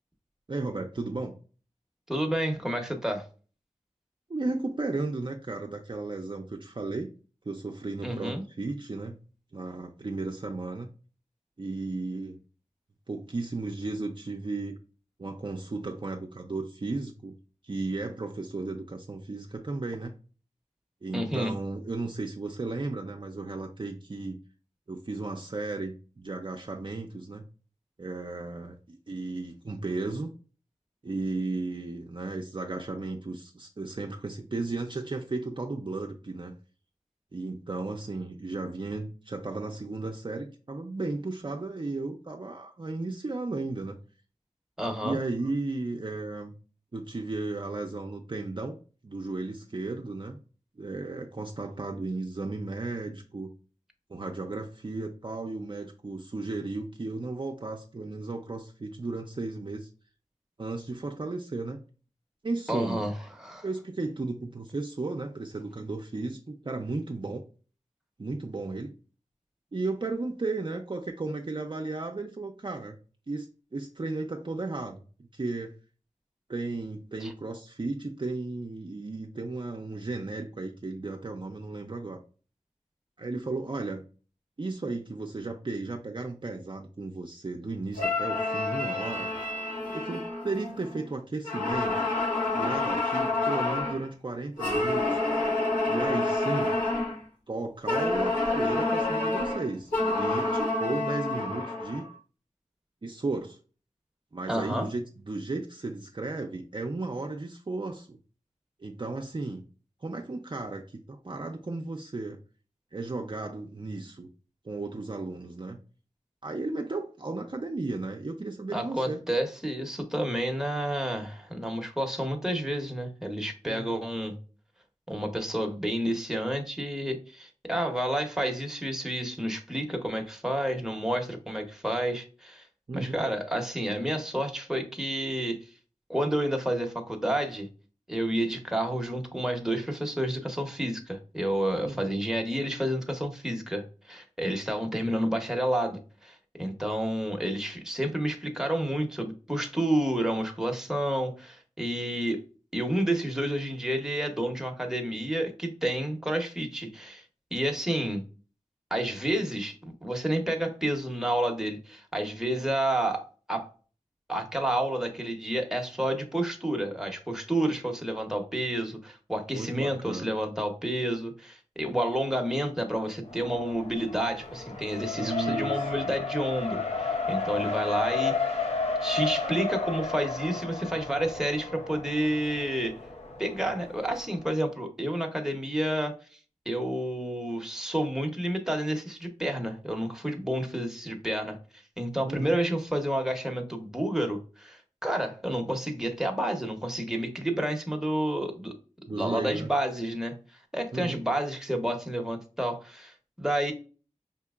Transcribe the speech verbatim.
E aí, Roberto, tudo bom? Tudo bem, como é que você tá? Me recuperando, né, cara, daquela lesão que eu te falei, que eu sofri no Uhum. CrossFit, né, na primeira semana. E pouquíssimos dias eu tive uma consulta com um educador físico, que é professor de educação física também, né? Uhum. Então, eu não sei se você lembra, né, mas eu relatei que eu fiz uma série de agachamentos, né, e e com peso. E, né, esses agachamentos sempre com esse peso, e antes já tinha feito o tal do burp, né? E então, assim, já vinha, já estava na segunda série que estava bem puxada e eu estava iniciando ainda, né? E Aham. aí é, eu tive a lesão no tendão do joelho esquerdo, né? É, constatado em exame médico, com radiografia e tal, e o médico sugeriu que eu não voltasse, pelo menos ao CrossFit durante seis meses antes de fortalecer, né? Em suma, Aham. eu expliquei tudo para o professor, né, para esse educador físico, cara muito bom, muito bom ele. E eu perguntei, né, qual que, como é que ele avaliava. Ele falou, cara, esse, esse treino aí tá todo errado, porque tem, tem o CrossFit tem, e tem uma, um genérico aí, que ele deu até o nome, eu não lembro agora. Aí ele falou, olha, isso aí que você já, pe já pegaram pesado com você do início até o fim, uma hora, você tem- teria que ter feito o aquecimento gradativo, pelo menos durante quarenta minutos. E aí sim, tocar o aparelho para cima de vocês. Vinte ou dez minutos de esforço. Mas aí, do Aham. jeito, do jeito que você descreve, é uma hora de esforço. Então, assim, como é que um cara que está parado como você é jogado nisso com outros alunos, né? Aí ele meteu o pau na academia, né? E eu queria saber de você. Acontece isso também na, na musculação muitas vezes, né? Eles Hum, pegam um- uma pessoa bem iniciante e ah, vai lá e faz isso, isso, isso. Não explica como é que faz, não mostra como é que faz. Mas, uhum, cara, assim, a minha sorte foi que quando eu ainda fazia faculdade, eu ia de carro junto com mais dois professores de educação física. Eu, eh, fazia uhum, engenharia e eles faziam educação física. Eles estavam terminando o bacharelado. Então, eles sempre me explicaram muito sobre postura, musculação. E, e um desses dois, hoje em dia, ele é dono de uma academia que tem CrossFit. E assim. Às vezes, você nem pega peso na aula dele. Às vezes, a, a, aquela aula daquele dia é só de postura. As posturas para você levantar o peso, o muito aquecimento para você bacana. levantar o peso, e o alongamento, né, para você ter uma mobilidade. Tipo assim, tem exercício que precisa de uma Isso. mobilidade de ombro. Então, ele vai lá e te explica como faz isso e você faz várias séries para poder pegar, né? Assim, por exemplo, eu na academia eu sou muito limitado em exercício de perna. Eu nunca fui bom de fazer exercício de perna. Então, a primeira vez Uhum. que eu fui fazer um agachamento búlgaro, cara, eu não conseguia ter a base, eu não conseguia me equilibrar em cima do, do Do lá, lá das joelho, né? bases, né? É que tem as Uhum. bases que você bota, assim, levanta e tal. Daí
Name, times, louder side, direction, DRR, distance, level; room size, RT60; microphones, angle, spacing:
voice 1, 0.5-1.4 4.3-7.1 7.5-9.2 9.5-10.9 11.6-12.4 13.1-14.8 15.2-17.4 17.6-20.1 21.0-24.4 24.9-27.5 28.0-30.3 31.0-36.5 37.3-44.0 45.0-46.5 46.9-48.8 49.0-50.4 50.8-53.5 54.1-59.9 60.6-61.8 62.4-63.0 63.6-67.4 68.2-68.9 69.7-73.0 73.3-75.0 75.3-75.7 76.5-82.2 83.2-84.0 84.6-89.3 89.9-92.0 92.5-95.2 95.9-96.7 97.5-102.0 103.0-103.6 104.3-108.2 108.8-109.6 110.0-112.4 112.9-114.3 114.6-115.8 116.4-119.2 123.7-123.9 132.9-133.2 141.8-142.1 169.5-170.4 175.1-176.1 192.2-192.5 199.1-199.7 200.9-201.2, right 3 dB, 40° right, 1 dB, 0.5 m, -34 dB
voice 2, 2.1-3.2 8.0-8.4 21.1-21.5 44.8-45.2 62.7-63.1 63.4-63.6 77.2-77.3 104.5-104.9 118.7-124.4 125.1-132.7 132.9-135.6 136.1-137.7 138.1-152.4 152.7-157.2 157.5-158.2 158.9-163.2 163.5-163.7 164.3-178.7 179.0-183.0 183.4-186.1 186.7-191.6 192.0-198.7 199.1-200.3 200.7-203.7, right 1 dB, 5° right, 3 dB, 0.8 m, -30 dB
sound 1, 87.9-91.0 91.4-94.0 94.6-97.2 97.9-102.1, left 2 dB, 90° left, 1.8 m, -28 dB
Race car auto racing, 173.3-184.3, left 4 dB, 55° left, 0.6 m, -32 dB
5.0 x 2.8 x 2.3 m, 0.37 s
wide cardioid pair, 60°, 13 cm